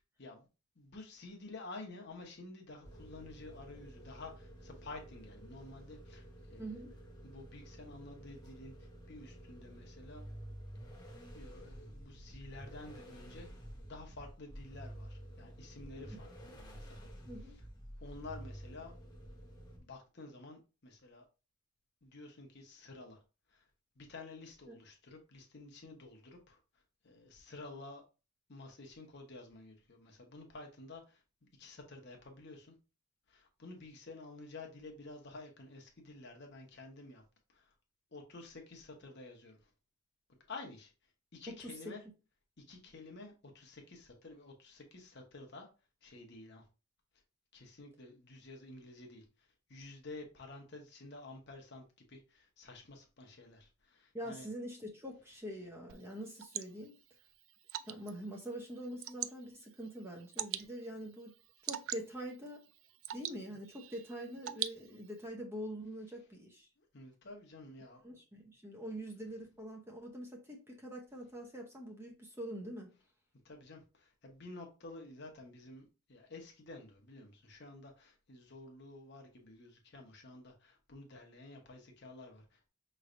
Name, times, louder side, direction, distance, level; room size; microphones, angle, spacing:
voice 1, 0.7-6.8 7.2-10.2 11.3-13.5 13.9-17.1 17.4-17.7 18.0-18.9 19.8-21.2 22.0-23.2 23.5-23.7 23.9-28.0 28.5-32.8 33.3-37.2 37.5-37.7 38.1-39.7 40.5-40.9 41.3-42.0 42.6-45.7 46.0-46.7 47.5-54.5 66.8-68.0 68.9-69.0 73.4-82.7, left 2 dB, 55° left, 1.0 m, -51 dB
sound 1, 2.8-19.8, equal, 20° left, 1.2 m, -51 dB
voice 2, 6.6-7.0 16.1-16.2 17.2-17.6 24.7-24.8 41.5-41.9 54.1-57.0 57.9-61.3 61.6-62.6 63.1-66.7 68.0-72.9, equal, 10° right, 0.8 m, -44 dB
Water / Drip, 55.9-65.3, right 13 dB, 70° right, 0.3 m, -45 dB
5.4 x 3.2 x 2.5 m
head